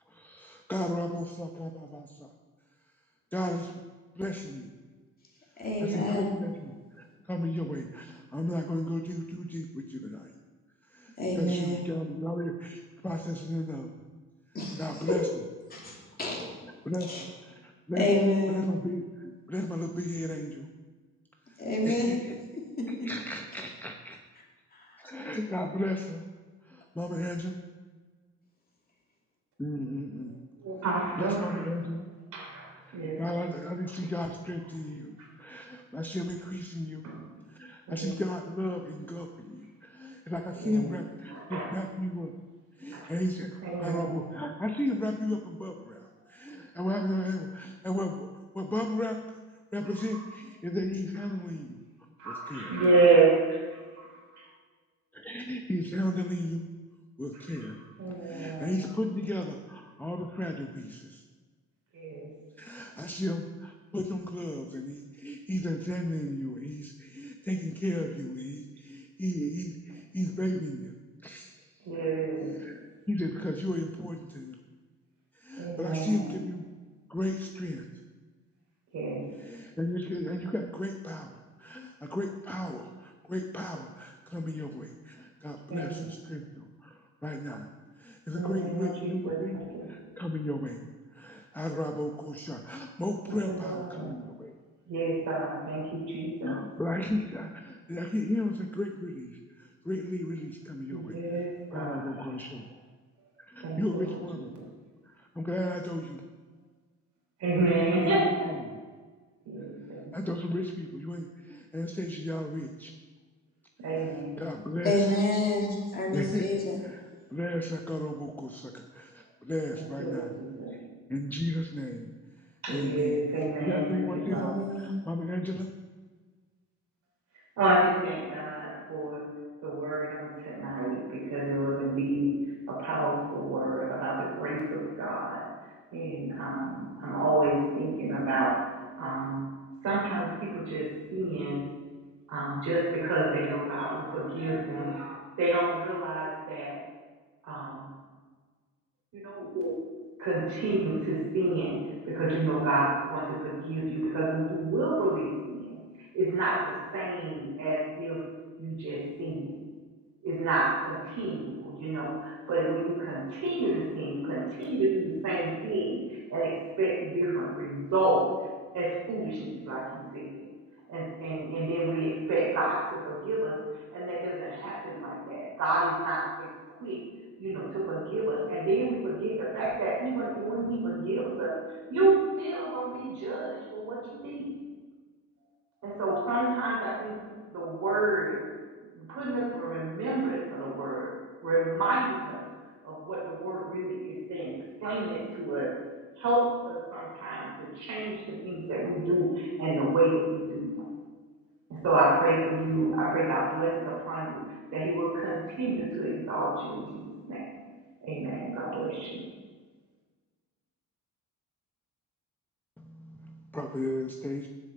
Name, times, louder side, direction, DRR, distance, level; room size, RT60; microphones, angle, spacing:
voice 1, 0.1-2.3 3.3-3.7 4.2-4.7 5.8-10.3 10.9-13.9 14.8-15.3 16.6-18.1 18.5-20.7 21.5-22.4 23.0-24.2 25.0-26.2 26.6-27.5 29.6-30.4 31.2-32.1 32.7-37.1 37.5-42.3 42.8-48.3 48.5-49.2 49.7-51.8 52.2-52.8 55.1-56.7 57.2-57.8 58.2-61.2 62.6-70.9 71.2-71.7 72.6-74.6 75.3-76.6 77.1-77.9 79.4-87.7 88.0-89.6 89.9-90.8 91.1-94.5 96.4-101.4 101.7-102.6 103.5-104.5 105.0-106.2 108.0-108.6 110.1-112.9 114.1-115.1 116.1-116.5 116.8-120.3 120.7-120.8 121.1-122.1 122.7-123.2 123.7-125.7 212.8-214.5, left 1 dB, 5° left, 1 dB, 0.8 m, -35 dB
voice 2, 5.6-6.3 11.2-11.8 14.5-15.2 15.7-16.4 17.1-17.2 17.9-18.6 21.6-22.1 22.6-23.1 24.7-24.9 114.8-116.8 124.3-124.9, left 1 dB, 30° left, -2 dB, 2.6 m, -29 dB
voice 3, 30.6-31.7 32.3-33.2 37.0-37.2 37.9-38.1 40.6-40.9 41.3-41.7 42.9-43.1 43.6-44.3 50.1-50.2 52.2-54.5 57.5-57.6 58.0-58.8 61.9-62.3 71.8-72.6 75.6-76.3 78.9-79.3 85.7-86.1 88.3-89.9 93.3-94.1 94.9-96.6 100.9-102.3 103.6-104.7 107.4-108.5 109.4-110.2 113.8-114.4 119.7-120.8 122.6-124.5 127.6-129.3 129.6-135.5 135.9-138.7 139.0-139.5 139.8-141.7 142.3-146.9 147.4-147.9 149.1-149.7 150.2-158.3 158.6-159.5 160.2-168.4 168.7-170.5 170.9-176.5 176.8-177.0 177.4-184.5 185.8-188.5 188.9-192.5 192.8-195.8 196.2-200.8 201.7-207.5 208.0-209.2, right 2 dB, 70° right, -1 dB, 3.2 m, -30 dB
7.6 x 6.5 x 6.8 m, 1.4 s
cardioid pair, 90°, 30 cm